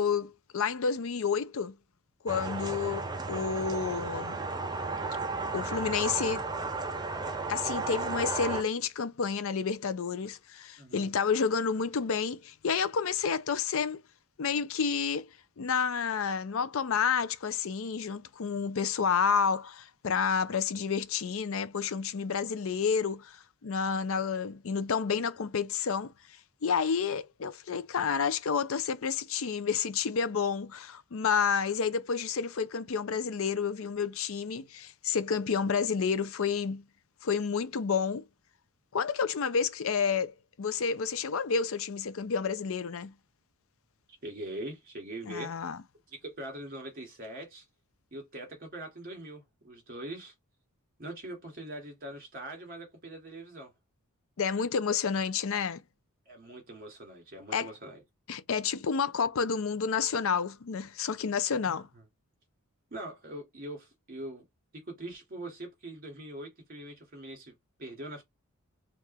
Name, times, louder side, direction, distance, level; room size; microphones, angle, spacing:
voice 1, 0.0-1.8 2.2-4.4 5.5-6.5 7.5-14.0 14.4-15.3 15.6-26.1 26.6-36.8 37.2-38.2 38.9-43.1 45.2-45.8 54.4-55.8 57.5-57.7 58.3-61.9, left 6 dB, 65° left, 0.5 m, -30 dB
sound 1, 2.3-8.6, right 3 dB, 20° right, 0.5 m, -34 dB
voice 2, 10.8-11.1 44.2-45.5 46.1-47.6 48.1-50.3 51.0-53.7 56.3-58.0 61.7-61.8 62.9-64.5 64.7-67.5 67.8-68.2, right 1 dB, 40° right, 2.4 m, -42 dB
4.6 x 2.5 x 3.4 m
head